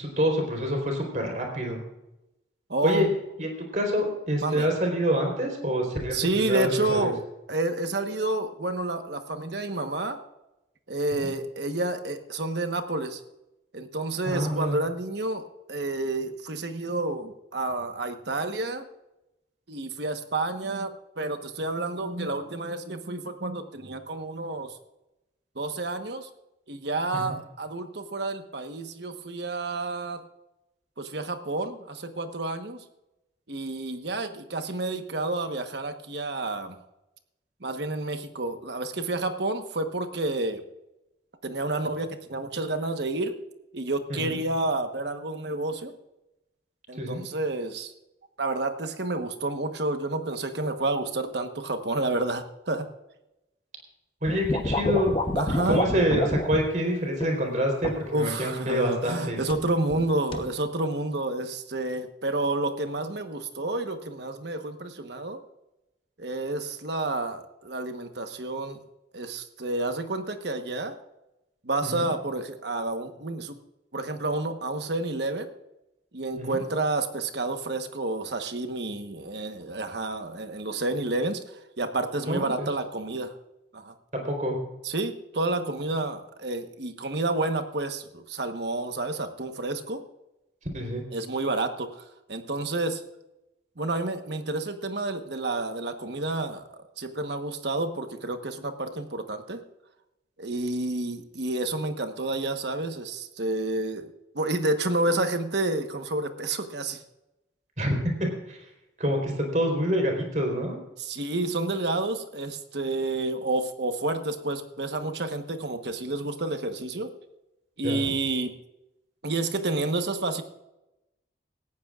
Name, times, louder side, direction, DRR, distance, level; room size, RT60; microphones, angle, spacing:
voice 1, 0.0-1.8 2.8-3.1 3.4-7.1 11.1-11.3 14.3-14.8 27.1-27.3 44.1-44.4 46.9-47.2 54.2-55.1 55.5-59.4 71.8-72.1 76.4-76.6 82.3-82.7 84.1-84.6 90.7-91.0 107.8-108.1 108.5-108.6 109.0-110.8 117.8-118.1, equal, 40° right, 2 dB, 3.9 m, -27 dB
voice 2, 2.7-3.1 4.4-4.7 6.1-10.2 10.9-13.2 13.7-15.4 15.7-18.8 19.7-24.8 25.6-26.3 26.7-30.2 31.0-32.8 33.5-36.8 37.6-40.6 41.4-43.3 43.7-45.9 46.9-47.9 48.4-52.9 55.3-55.8 58.1-65.4 66.2-68.8 69.1-70.9 71.6-73.6 73.9-75.5 76.1-81.4 81.8-83.3 83.7-83.9 84.8-90.0 91.1-93.0 93.8-96.6 97.0-99.6 100.4-104.1 104.3-107.0 109.3-109.4 111.0-117.1 117.8-118.5 119.2-120.4, right 2 dB, 60° right, 7 dB, 1.2 m, -30 dB
sound 1, 54.3-56.7 57.2-57.4 57.8-58.1 59.5-60.0 60.3-60.5, left 1 dB, 30° left, 0.9 m, -28 dB
18.5 x 14.5 x 2.5 m, 0.92 s
head